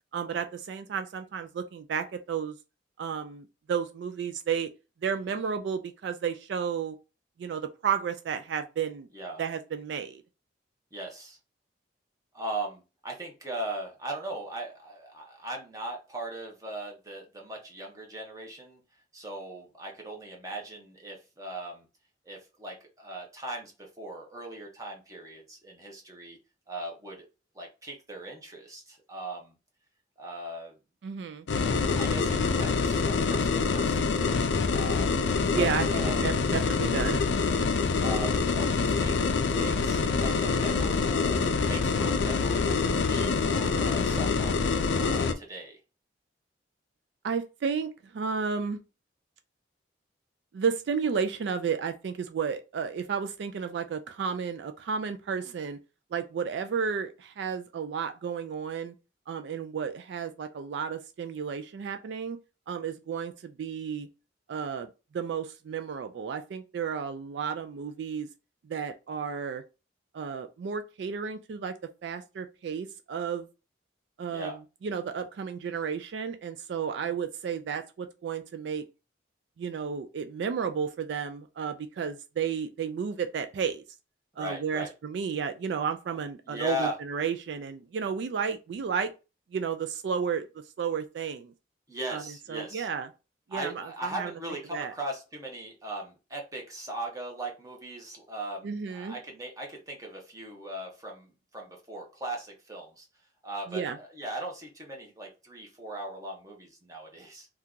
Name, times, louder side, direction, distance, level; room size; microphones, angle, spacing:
voice 1, 0.1-2.6 3.0-4.7 5.0-7.0 7.4-9.1 9.4-10.2 31.0-31.5 35.5-37.2 47.2-48.8 50.5-55.8 56.1-58.9 59.3-62.4 62.7-64.1 64.5-64.9 65.1-68.3 68.6-69.6 70.1-71.7 72.0-73.5 74.2-74.6 74.8-78.8 79.6-83.8 84.4-89.1 89.5-90.5 90.8-91.5 92.1-93.1 93.5-94.3 94.7-94.9 98.6-99.2 103.7-104.0, right 6 dB, 65° right, 0.3 m, -32 dB
voice 2, 10.9-11.4 12.3-18.8 19.1-21.9 22.2-26.4 26.7-27.3 27.5-29.5 30.2-30.8 31.5-34.1 34.7-35.2 35.5-36.2 38.0-45.8 74.3-74.6 77.0-77.1 84.4-84.9 86.5-87.0 91.9-92.9 93.5-103.1 103.4-107.5, right 1 dB, 20° right, 0.9 m, -39 dB
sound 1, 31.5-45.3, left 4 dB, 70° left, 0.4 m, -26 dB
2.8 x 2.3 x 3.6 m
head